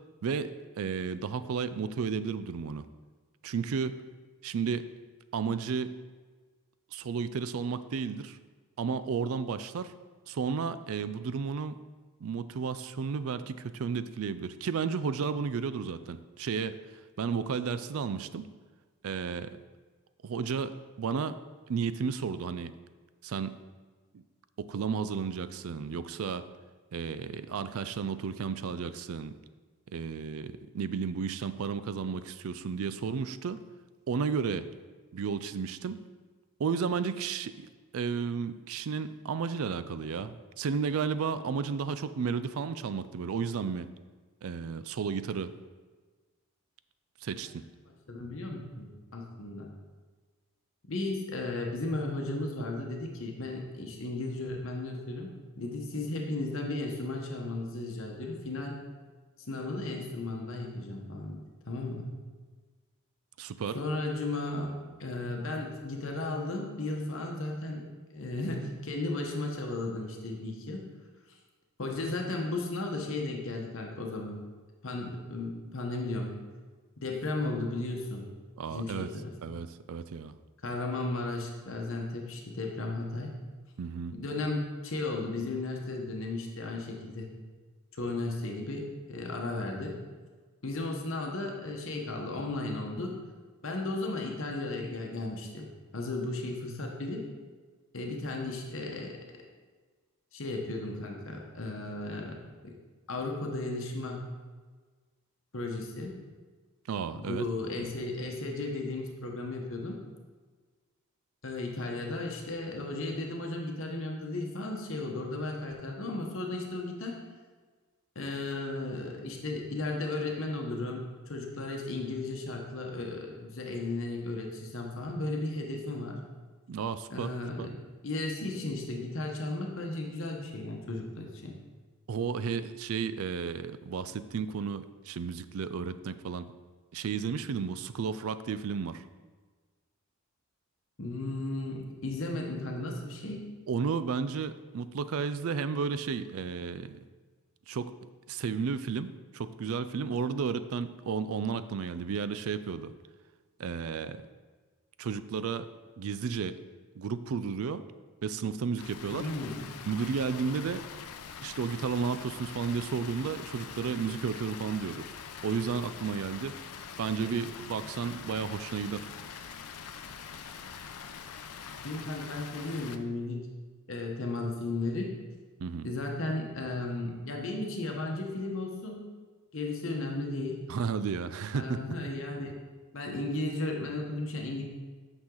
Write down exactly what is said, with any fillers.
ve e, daha kolay motive edebilir bu durum onu. Çünkü şimdi amacı solo gitarist olmak değildir. Ama oradan başlar. Sonra e, bu durum onun motivasyonunu belki kötü yönde etkileyebilir. Ki bence hocalar bunu görüyordur zaten. Şeye ben vokal dersi de almıştım. E, hoca bana niyetimi sordu. Hani sen okula mı hazırlanacaksın? Yoksa e, arkadaşlarla otururken mi çalacaksın? E, ne bileyim bu işten para mı kazanmak istiyorsun diye sormuştu. Ona göre bir yol çizmiştim. O yüzden bence kişi, e, kişinin amacıyla alakalı ya. Senin de galiba amacın daha çok melodi falan mı çalmaktı böyle? O yüzden mi e, solo gitarı seçtin? Başladım biliyor musun aslında? Biz, e, bizim hocamız vardı, dedi ki, ben işte İngilizce öğretmenliği yapıyorum. Dedi siz hepinizden bir enstrüman çalmanızı rica ediyorum. Final sınavını enstrümandan yapacağım falan. Tamam mı? Süper. Sonra cuma e, ben gitarı aldım. Bir yıl falan zaten e, kendi başıma çabaladım işte bir iki yıl. Hoca zaten bu sınavda şeye denk geldi kanka o zaman. Pan, pandemi diyorum. Deprem oldu biliyorsun. Aa, evet, evet, evet ya. Kahramanmaraş, Gaziantep işte deprem Hatay. Hı hı. Dönem şey oldu, bizim üniversite dönemi işte aynı şekilde çoğu üniversite gibi e, ara verdi. Bizim o sınavda e, şey kaldı, online oldu. Ben de o zaman İtalya'ya gel gelmiştim. Hazır bu şey fırsat bilip e, bir tane işte e, şey yapıyordum kanka. E, Avrupa Dayanışma projesi. Aa, evet. Bu E S C dediğimiz programı yapıyordum. Ee, İtalya'da işte hocaya dedim hocam gitarım yaptı değil falan şey oldu orada ben kaytardım ama sonra da işte o gitar ee, işte ileride öğretmen olurum çocuklara işte İngilizce şarkılar e, eğlenerek öğretirsem falan böyle bir hedefim var. Aa süper, ee, süper. İlerisi için işte gitar çalmak bence güzel bir şey yani çocuklar için. O he, şey e, bahsettiğin konu işte müzikle öğretmek falan şey izlemiş miydin bu School of Rock diye film var. Hmm, izlemedim kanka nasıl bir şey? Onu bence mutlaka izle hem böyle şey e, çok sevimli bir film çok güzel bir film orada öğretmen on, ondan aklıma geldi bir yerde şey yapıyordu e, çocuklara gizlice grup kurduruyor ve sınıfta müzik yapıyorlar. Hmm. Müdür geldiğinde de işte o gitarla ne yapıyorsunuz falan diye sorduğunda çocuklara müzik öğretiyorum falan diyordu. O yüzden aklıma geldi. Bence bir baksan bayağı hoşuna gider. Ben seviyorum müzik e, temalı filmleri. Hı hı. Zaten e, ya benim için yabancı film olsun gerisi önemli değil. Hadi ya. Yani ben İngilizce öğretmen okudum. Yani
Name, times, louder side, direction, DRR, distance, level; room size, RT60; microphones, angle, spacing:
voice 1, 0.2-2.9 3.4-4.0 4.4-4.9 5.3-5.9 6.9-8.4 8.8-9.9 10.3-11.8 12.2-16.8 17.2-18.5 19.0-19.6 20.2-21.4 21.7-22.7 23.2-23.6 24.1-24.2 24.6-26.5 26.9-29.4 29.9-33.6 34.1-34.7 35.1-36.0 36.6-37.7 37.9-43.9 44.4-45.5 47.2-47.6 63.4-63.8 78.6-79.1 79.4-80.3 83.8-84.2 106.9-107.5 126.7-127.3 127.6-127.7 132.1-136.5 136.9-139.0 143.7-147.0 147.7-152.9 153.6-154.2 155.0-155.7 156.0-156.6 157.0-157.8 158.2-159.3 159.9-160.9 161.4-165.1 165.4-166.6 167.0-169.1 175.6-175.9 180.7-181.8, right 6 dB, 75° right, 14 dB, 0.4 m, -33 dB
voice 2, 47.8-49.7 50.8-55.3 55.6-58.8 59.5-62.1 63.7-64.7 65.0-67.8 68.1-70.8 71.8-74.4 74.8-76.3 77.0-78.3 78.7-79.3 80.6-83.3 84.1-87.3 87.9-89.9 90.6-93.2 93.6-97.2 97.9-99.1 100.3-102.4 103.1-104.2 105.5-106.2 107.1-110.0 111.4-117.2 118.1-126.2 127.1-127.7 128.0-131.5 141.0-143.4 159.1-159.7 170.8-171.4 171.7-173.5 173.9-175.1 175.8-179.1 179.5-180.6 181.6-182.6 182.9-184.6, left 2 dB, 60° left, 0 dB, 1.0 m, -35 dB
Water, 158.8-173.0, left 6 dB, 85° left, 0.5 m, -44 dB
8.6 x 5.9 x 3.8 m, 1.4 s
head